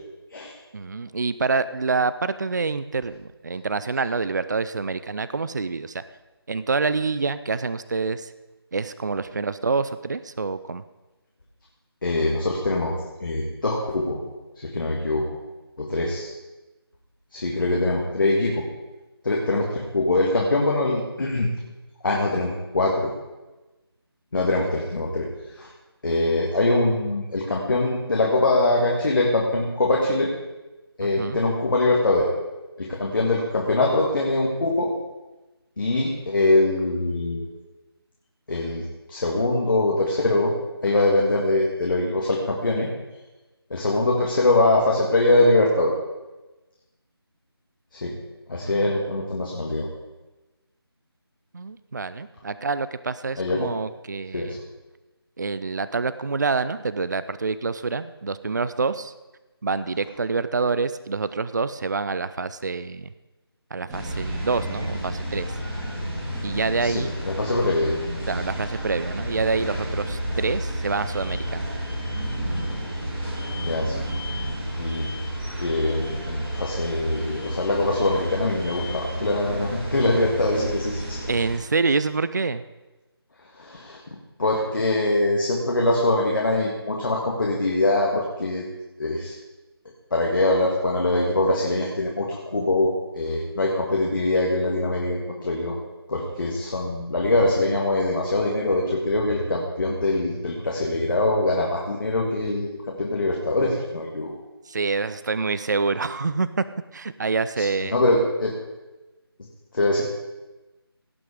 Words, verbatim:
Ujú. Y para la parte de inter- eh, internacional, ¿no? De Libertadores y Sudamericana, ¿cómo se divide? O sea, en toda la liguilla que hacen ustedes, ¿es como los primeros dos o tres o cómo? Eh, nosotros tenemos eh, dos cupos, si es que no me equivoco, o tres. Sí, creo que tenemos tres equipos. Tres, tenemos tres cupos. El campeón, bueno, el... ah, no, tenemos cuatro. No, tenemos tres, tenemos tres. Eh, hay un, el campeón de la Copa acá en Chile, el campeón Copa Chile, eh, Ujú. tiene un cupo a Libertadores. El campeón del campeonato tiene un cupo y el, el segundo o tercero, ahí va a depender de, de los equipos al campeones, el segundo o tercero va a fase previa de Libertadores. Sí, así es el plano internacional, digamos. Mm, vale. Acá lo que pasa es Allá cómo, como sí, eso. que el- la tabla acumulada, ¿no? Desde la apertura y clausura, los primeros dos van directo a Libertadores y los otros dos se van a la fase, a la fase dos, ¿no? O fase tres. Y ya de Sí, ahí, la fase previa. claro, la fase previa, ¿no? Y ya de ahí los otros tres se van a Sudamericana. Ya, sí. Y eh, fase, o sea, la Copa Sudamericana a mí me gusta más que la, que la Libertadores, sí, sí, sí. ¿En serio? ¿Y eso por qué? Porque siento que en la Sudamericana hay mucha más competitividad, porque es, para qué hablar, bueno, los equipos brasileños tienen muchos cupos, eh, no hay competitividad que en Latinoamérica, encuentro yo, porque son, la liga brasileña mueve demasiado dinero. De hecho creo que el campeón del, del Brasileirao gana más dinero que el campeón de Libertadores, si no me equivoco. Sí, de eso estoy muy seguro. Allá Sí, no, se... pero eh, te voy a decir,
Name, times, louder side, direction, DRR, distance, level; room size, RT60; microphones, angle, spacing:
voice 1, 0.7-6.0 6.5-8.3 8.7-10.8 31.0-31.4 48.7-48.9 51.5-54.6 55.4-59.1 59.6-63.1 63.7-65.5 66.4-67.1 68.3-71.7 81.3-82.6 104.7-106.6 106.9-108.0, right 4 dB, 45° right, 14 dB, 0.4 m, -26 dB
voice 2, 12.0-12.9 13.2-14.2 14.6-15.3 15.8-16.3 17.3-18.6 19.2-21.5 22.0-23.1 24.3-25.3 25.6-25.7 26.0-30.3 31.0-32.3 32.8-34.9 35.8-37.5 38.5-40.5 40.8-42.9 43.7-45.9 47.9-48.1 48.5-49.9 53.4-53.7 54.3-54.6 66.8-67.9 73.6-74.0 74.8-75.1 75.6-81.2 83.6-84.0 84.4-88.6 89.0-89.3 90.1-95.8 96.1-104.4 107.6-108.5 109.7-110.0, left 2 dB, 55° left, -2 dB, 1.9 m, -23 dB
sound 1, 63.9-81.6, equal, 10° right, 2.4 m, -31 dB
17.0 x 6.1 x 4.9 m, 1.1 s
figure-of-eight pair, 165°, 13 cm